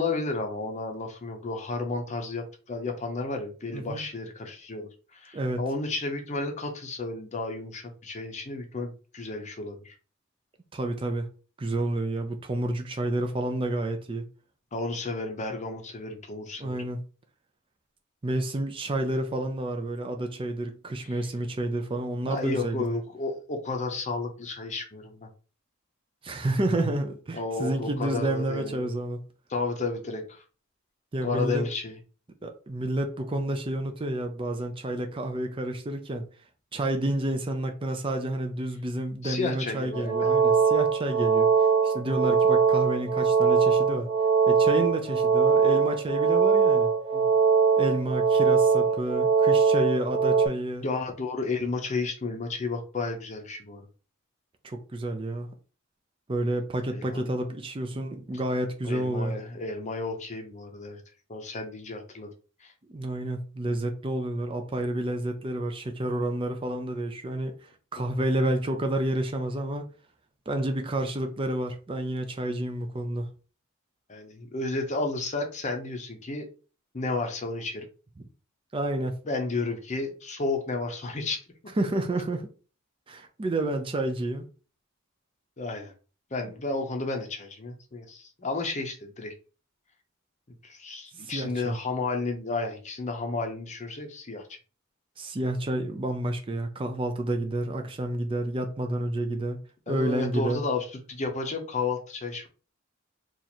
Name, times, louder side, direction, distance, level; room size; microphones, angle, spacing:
voice 1, 0.0-9.9 14.7-16.8 21.0-21.2 22.3-25.3 27.3-28.9 29.5-30.4 31.2-32.0 39.2-40.4 47.1-47.3 50.8-53.9 56.4-56.5 56.9-57.3 58.8-61.0 61.3-62.3 62.6-62.7 74.1-76.5 76.9-77.9 79.2-81.4 85.6-85.9 86.3-89.3 90.6-94.5 99.9-102.5, left 3 dB, 35° left, 0.7 m, -32 dB
voice 2, 5.3-5.6 10.7-11.3 11.6-14.3 16.6-17.0 18.2-23.0 26.2-29.2 31.1-31.6 32.4-36.2 36.7-44.1 44.5-46.9 47.8-50.8 54.6-55.5 56.3-59.3 62.9-69.9 70.5-73.3 78.7-79.2 81.8-82.5 83.1-84.4 91.2-91.8 95.2-99.6 99.9-100.6, right 1 dB, 25° right, 0.4 m, -30 dB
sound 1, 39.9-50.5, right 5 dB, 45° right, 1.1 m, -22 dB
2.9 x 2.5 x 4.1 m
head